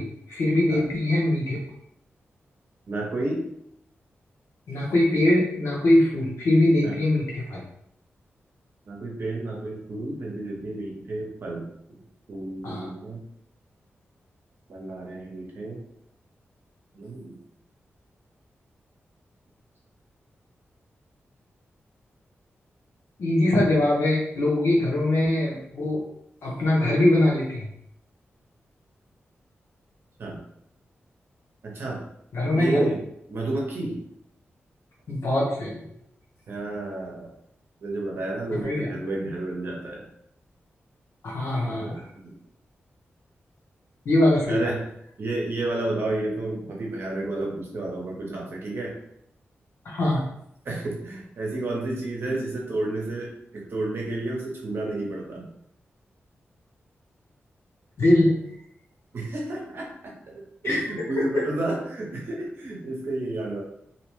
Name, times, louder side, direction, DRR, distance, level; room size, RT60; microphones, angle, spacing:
voice 1, 0.0-1.6 4.7-7.6 12.6-12.9 23.2-26.0 26.4-27.7 32.3-32.8 35.1-35.8 38.6-38.9 41.2-42.0 44.0-44.6 49.8-50.2 58.0-58.3 60.6-60.8 61.2-61.3, left 1 dB, 90° left, -3 dB, 0.8 m, -22 dB
voice 2, 2.9-3.5 6.8-7.0 8.9-12.0 12.3-13.2 14.7-15.8 16.9-17.4 24.8-24.9 30.2-30.4 31.6-32.1 32.5-34.0 36.5-37.3 37.8-40.0 41.7-42.4 44.5-44.8 45.2-49.0 50.6-55.5 59.1-63.6, right 2 dB, 60° right, -2 dB, 0.7 m, -31 dB
2.7 x 2.1 x 3.0 m, 0.74 s
wide cardioid pair, 160°, 4 cm